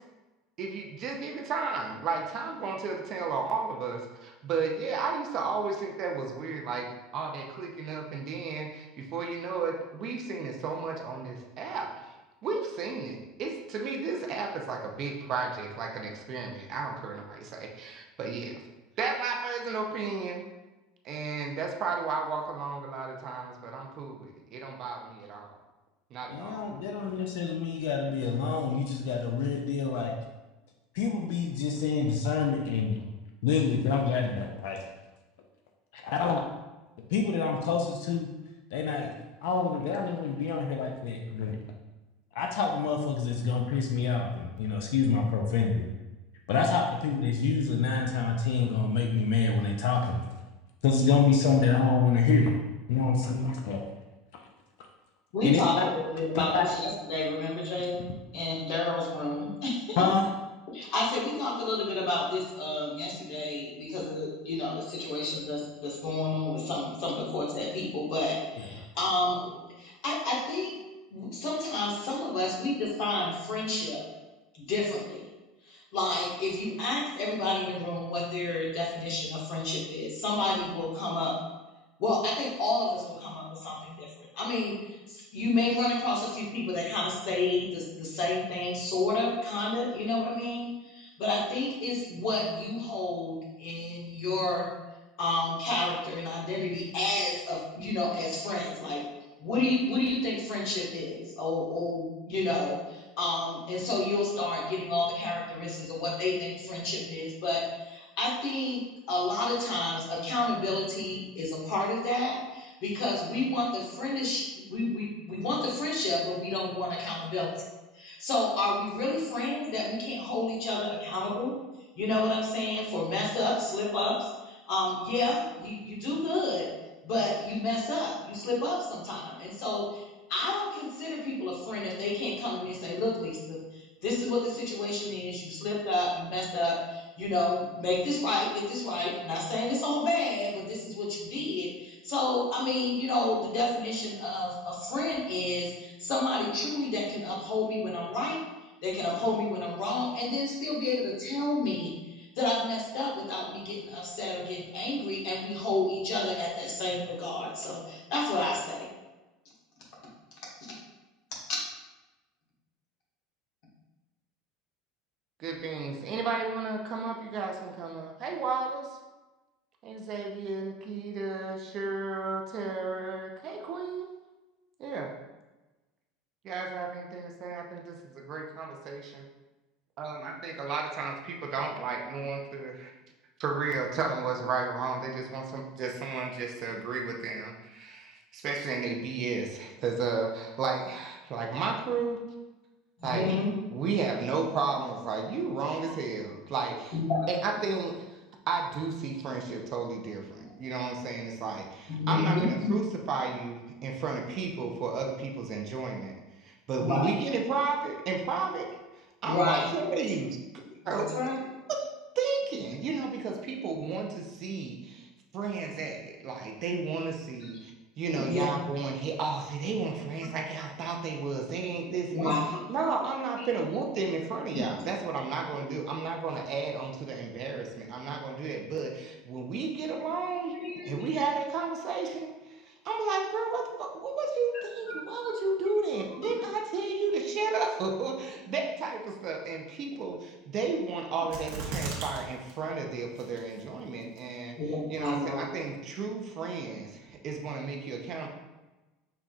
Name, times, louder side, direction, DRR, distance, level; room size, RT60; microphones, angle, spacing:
voice 1, 0.6-11.9 12.4-18.5 19.0-20.4 21.0-25.6 26.1-26.7 165.4-169.0 169.8-174.1 174.8-175.1 176.4-179.3 180.0-182.9 183.4-192.2 193.0-193.4 193.7-197.0 197.3-198.1 198.5-206.1 206.4-208.7 209.2-210.4 210.8-211.1 211.7-211.8 212.2-215.1 215.3-217.7 218.0-222.4 222.7-230.5 230.9-244.6 244.9-248.3, right 4 dB, 35° right, 2 dB, 0.5 m, -33 dB
voice 2, 26.3-30.1 30.9-33.0 33.4-34.8 35.9-36.4 37.1-38.3 38.7-39.1 39.4-41.6 42.3-45.9 46.5-50.2 50.8-52.6 52.9-53.8 54.3-54.4 55.4-55.8 56.3-56.6 60.0-60.2, left 5 dB, 80° left, 3 dB, 0.5 m, -27 dB
voice 3, 55.3-55.7 56.1-60.0 60.7-69.5 69.8-70.8 71.1-74.0 74.6-75.2 75.7-81.3 82.0-84.1 84.3-94.7 95.2-99.0 99.4-108.8 109.1-117.6 117.9-121.5 122.0-124.2 124.4-126.7 127.0-148.4 148.8-158.9 193.0-193.5 195.8-195.9 196.9-197.3 200.4-200.5 201.9-202.7 206.8-207.1 209.2-209.9 210.8-211.3 218.1-218.5 221.9-222.6 225.7-225.8 230.5-231.0 235.9-236.3 244.6-245.4, left 2 dB, 55° left, -3 dB, 1.5 m, -30 dB
sound 1, 241.3-242.2 242.5-242.6 243.2-243.6 244.2-244.3, right 4 dB, 60° right, 0.9 m, -35 dB
5.6 x 3.7 x 2.4 m, 1.1 s
cardioid pair, 175°, 0 cm